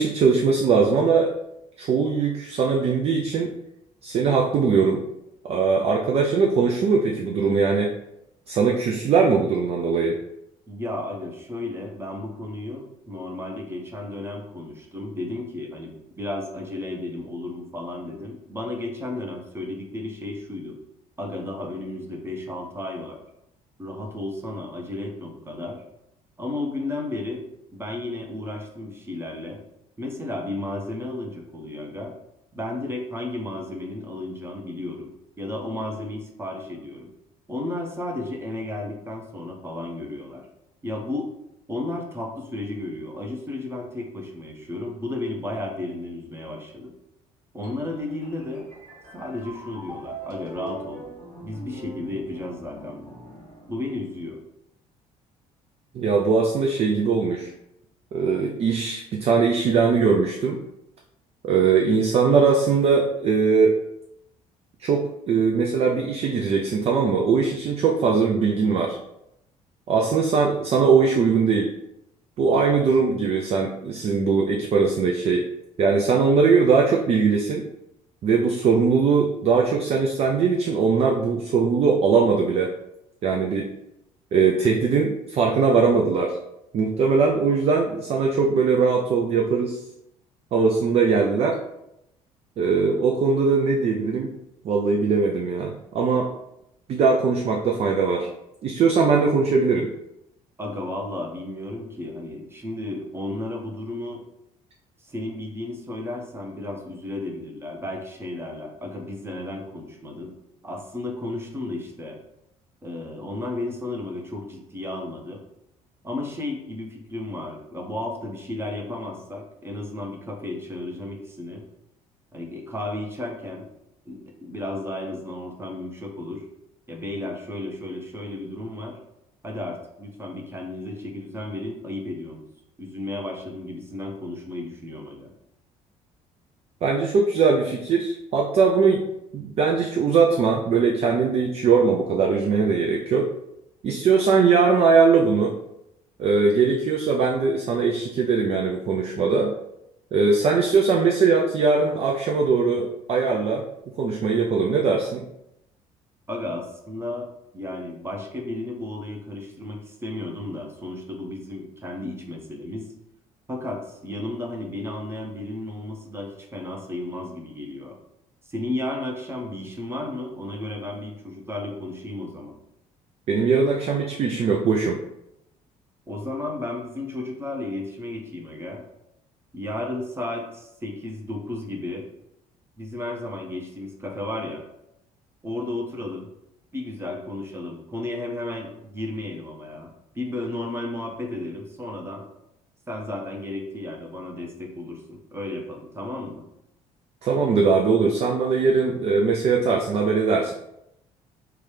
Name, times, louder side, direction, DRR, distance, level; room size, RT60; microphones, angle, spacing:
voice 1, 0.0-1.3 1.8-3.6 4.0-5.0 5.5-7.9 8.5-10.2 55.9-57.5 58.1-60.6 61.4-63.8 64.8-69.0 69.9-71.7 72.4-75.5 75.8-77.7 78.2-82.7 83.2-83.7 84.3-86.4 86.7-89.8 90.5-91.6 92.6-94.3 94.6-96.3 96.9-98.3 98.6-99.9 136.8-139.1 139.3-143.3 143.8-145.5 146.2-149.5 150.1-153.6 154.0-155.2 173.3-175.0 197.2-200.5, right 5 dB, 35° right, 1 dB, 0.4 m, -20 dB
voice 2, 10.7-20.8 21.2-23.2 23.8-25.8 26.4-27.5 27.7-29.6 30.0-32.1 32.5-35.1 35.4-37.1 37.5-40.5 40.8-41.3 41.7-46.9 47.5-48.7 49.1-51.1 51.4-53.2 53.7-54.4 100.6-104.2 105.0-110.3 110.6-112.2 112.8-115.4 116.0-121.7 122.3-123.7 124.1-126.5 126.9-129.0 129.4-132.5 132.8-135.3 156.3-157.3 157.5-162.9 163.5-168.0 168.5-172.6 176.1-178.8 179.5-182.1 182.8-184.6 185.4-186.3 186.7-192.3 192.9-196.4, left 2 dB, 10° right, 1 dB, 0.7 m, -33 dB
sound 1, 47.6-54.3, right 1 dB, 50° right, 1.5 m, -42 dB
3.0 x 2.3 x 3.1 m, 0.83 s
figure-of-eight pair, 50°, 19 cm